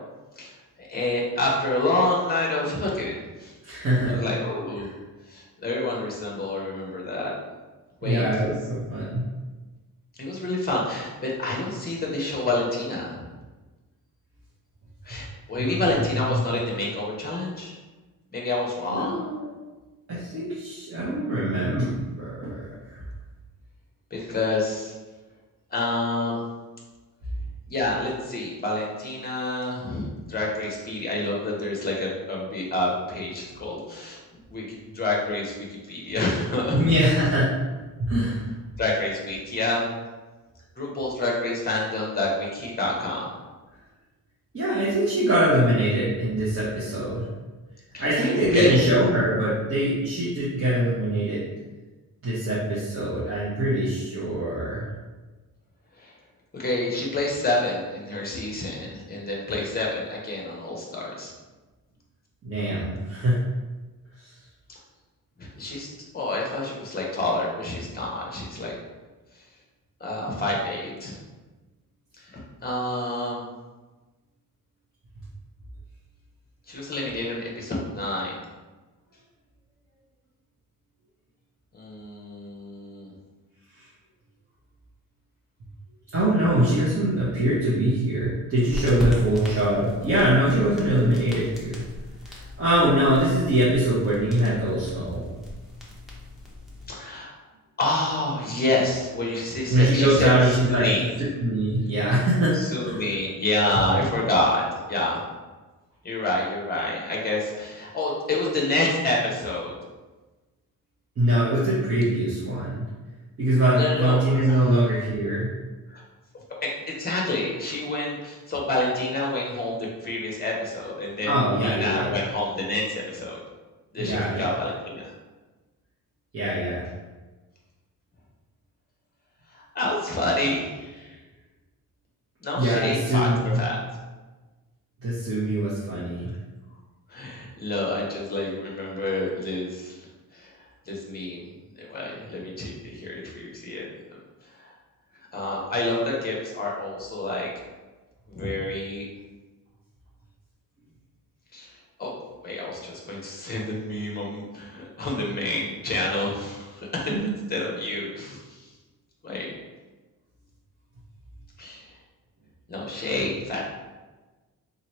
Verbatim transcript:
And after a long night of hooking, I was like, "Ooh, everyone resemble or remember that." Wait, Yeah, it was so fun. it was really fun, but I don't see that they show Valentina. Maybe Valentina was not in the makeover challenge. Maybe I was wrong. Uh, I think sh I don't remember. Because um yeah, let's see. Valentina Drag Race Speedy. I love that there's like a a, bi- a page called Wiki, Drag Race Wikipedia. Yeah. Drag Race Wiki. Yeah. RuPaul's Drag Race Fandom dot wiki dot com. Yeah, I think she got eliminated in this episode. I think they Okay. didn't show her, but they she did get eliminated this episode. I'm pretty sure. Okay, she placed seven in her season and then placed seven again on All Stars. Damn. She's oh, I thought she was like taller, but she's not. She's like uh five eight. Um she was eliminated in episode nine. Mm, Oh no, she doesn't appear to be here. Did you show the full shot of? Yeah, no, she wasn't eliminated here. Oh no, this is the episode where Nina goes home. oh yes, what you she When said she she goes said out and she's sue like, me. "Sue me." Yeah. Sue me. Yeah, I forgot. Yeah. You're right, you're right. I guess oh it was the next episode. No, it was the previous one because Val- No, no, no. Valentina is no longer here. E- Exactly. She went so Valentina went home the previous episode and then Oh yeah, Nina yeah, went home the next episode. Then she yeah, yeah, forgot Valentina. yeah, yeah. That was funny. No Yeah, the shade, facts are Sumi, facts. the Sumi was funny. No, I just like remember this this meme. Wait, let me check it here if you see it. Um, I love that gifs are also like very. Oh wait, I was just going to send the meme on on the main channel instead of you. Wait, no shade. Fact.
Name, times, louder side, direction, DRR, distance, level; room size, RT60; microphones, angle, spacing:
voice 1, 0.8-3.5 4.1-4.9 5.3-7.3 8.0-8.3 10.2-13.2 15.0-17.8 18.3-19.2 24.1-24.9 25.7-26.4 27.7-34.2 34.5-37.1 38.8-39.8 40.8-43.3 47.9-48.8 56.0-56.1 56.5-61.3 65.4-65.9 66.1-68.8 70.0-71.2 72.2-72.3 72.6-73.4 76.7-78.4 81.7-83.1 96.9-97.3 97.8-100.3 100.6-101.1 102.5-105.2 106.0-109.7 113.7-114.2 114.5-114.7 115.9-116.0 116.5-123.4 123.9-125.1 129.5-131.2 132.4-133.8 137.1-140.5 140.9-141.5 141.8-143.9 144.6-144.7 145.3-147.5 148.3-149.1 151.5-152.1 152.4-158.7 159.2-159.5 161.6-161.9 162.7-163.6, left 2 dB, 25° left, -2 dB, 0.9 m, -28 dB
voice 2, 3.6-4.2 4.8-4.9 8.0-9.2 15.6-16.3 18.9-19.4 20.1-23.0 36.7-37.5 38.0-38.4 44.5-47.2 48.0-51.4 52.2-54.8 62.4-63.4 64.2-64.3 83.8-83.9 86.1-91.8 92.3-95.3 99.7-100.9 101.4-103.0 111.2-112.8 113.4-115.5 121.2-122.1 124.0-124.5 126.3-126.9 132.6-133.6 135.0-136.3 157.1-157.3, right 1 dB, 40° right, -9 dB, 1.0 m, -23 dB
sound 1, 88.7-96.9, left 1 dB, ahead, 0.7 m, -37 dB
2.9 x 2.6 x 4.3 m, 1.2 s
wide cardioid pair, 135°, 35 cm